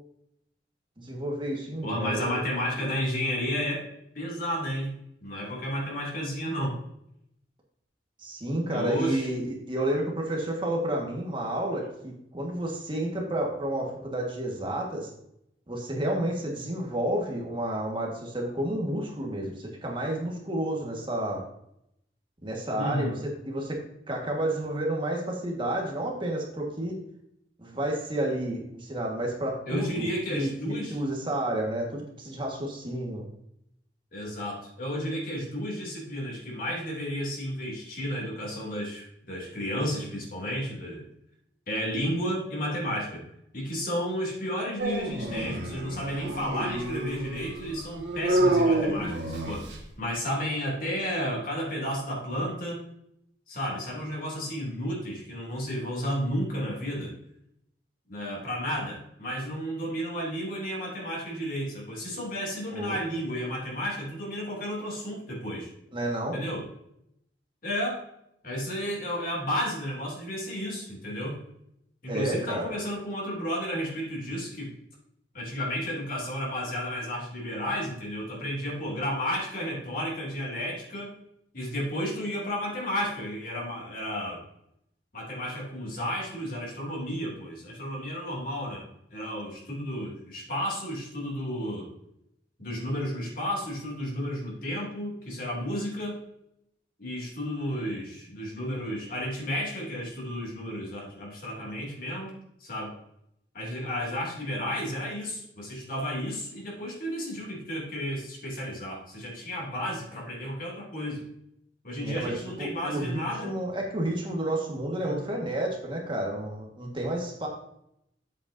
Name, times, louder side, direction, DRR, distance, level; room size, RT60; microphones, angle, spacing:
voice 1, 1.0-2.3 8.2-15.1 15.7-21.4 22.4-23.8 24.1-27.0 27.6-33.2 62.7-63.0 65.9-66.4 72.1-72.7 112.0-117.5, right 1 dB, 30° right, 0 dB, 1.6 m, -31 dB
voice 2, 1.8-3.9 4.1-5.0 5.2-6.8 8.7-9.3 22.7-23.1 29.7-31.0 34.1-41.0 41.7-43.2 43.5-49.7 50.0-52.9 53.5-57.1 58.1-65.7 66.3-66.7 67.6-68.0 68.4-71.4 72.0-74.7 75.3-81.2 81.5-84.4 85.1-91.9 92.6-96.2 97.0-102.3 102.6-102.9 103.5-111.2 111.8-113.6 115.0-115.2, equal, 50° left, -2 dB, 2.8 m, -32 dB
Dog, 44.8-49.9, right 1 dB, 85° right, 1.8 m, -28 dB
8.3 x 8.0 x 2.7 m, 0.77 s
head